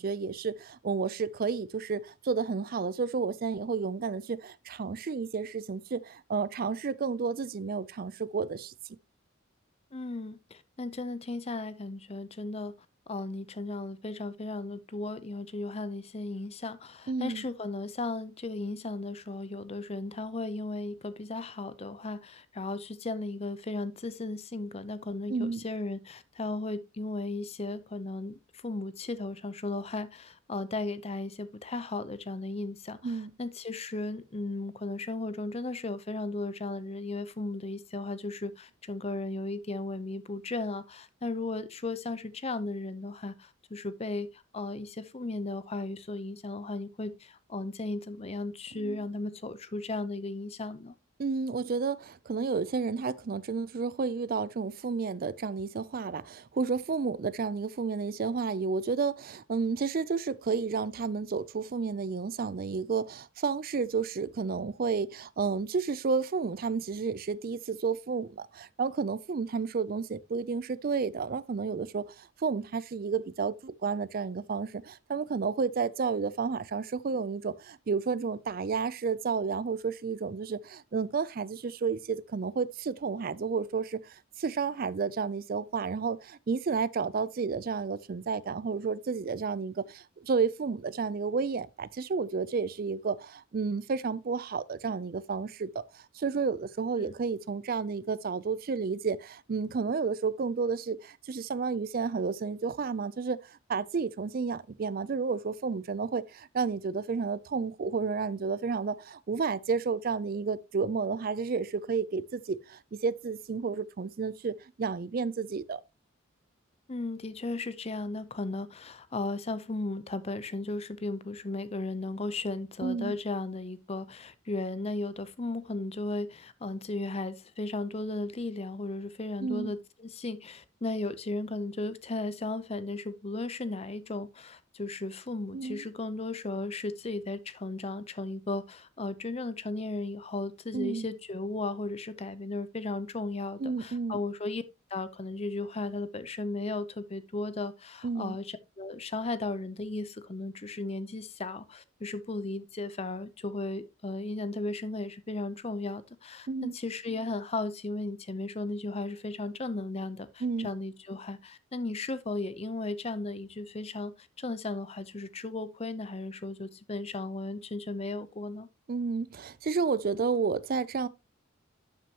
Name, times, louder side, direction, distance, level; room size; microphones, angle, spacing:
voice 1, 0.0-8.7 17.1-17.5 25.3-25.6 33.0-33.3 48.7-49.0 51.2-115.8 122.8-123.1 129.4-129.7 135.5-135.8 140.7-141.1 143.6-144.2 148.0-148.4 156.5-156.7 160.4-160.7 168.9-171.1, right 5 dB, 45° right, 0.4 m, -31 dB
voice 2, 9.9-12.7 13.1-50.9 97.0-97.1 116.9-144.6 144.9-168.7, left 2 dB, 30° left, 0.6 m, -36 dB
11.5 x 6.1 x 2.9 m
head